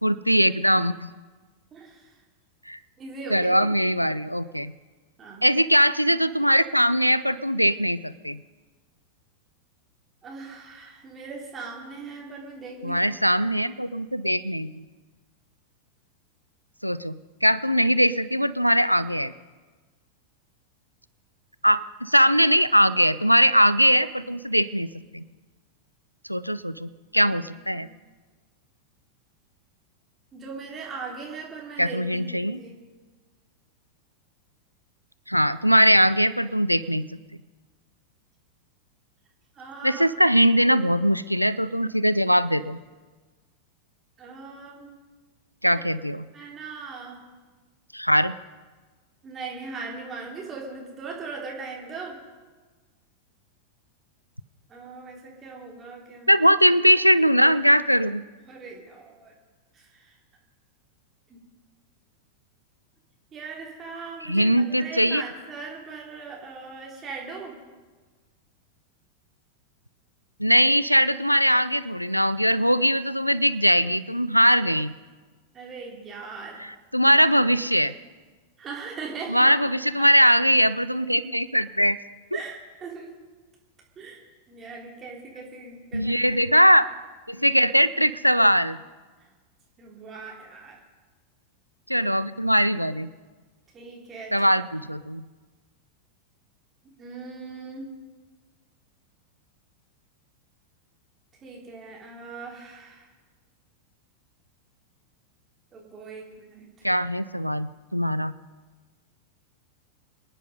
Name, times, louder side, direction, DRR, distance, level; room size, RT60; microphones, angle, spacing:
voice 1, 0.0-1.1 2.7-2.8 3.3-4.7 5.4-8.4 12.8-14.8 16.8-17.1 17.4-19.3 21.6-25.2 26.3-27.9 31.8-32.6 35.3-37.0 39.8-42.8 45.6-46.3 47.9-48.4 56.3-58.2 64.2-65.2 70.4-74.9 76.9-77.9 79.3-82.0 85.9-86.9 87.3-88.8 91.9-93.1 94.3-95.2 106.8-108.3, equal, 90° left, 18 dB, 0.4 m, -21 dB
voice 2, 1.7-2.1 3.0-3.7 5.2-5.4 10.2-13.0 27.1-27.3 30.3-32.8 39.5-40.1 44.2-44.9 45.6-45.8 46.3-47.2 49.2-52.2 54.7-56.4 58.5-59.3 59.7-60.2 61.3-61.4 63.3-67.6 75.5-76.7 78.6-79.5 80.0-80.1 82.3-83.1 84.0-86.2 89.2-89.3 89.8-90.8 93.7-94.5 97.0-97.9 101.4-103.1 105.7-106.9, right 4 dB, 25° right, -1 dB, 3.2 m, -39 dB
26.5 x 10.0 x 5.3 m, 1.4 s
figure-of-eight pair, 90°, 0 cm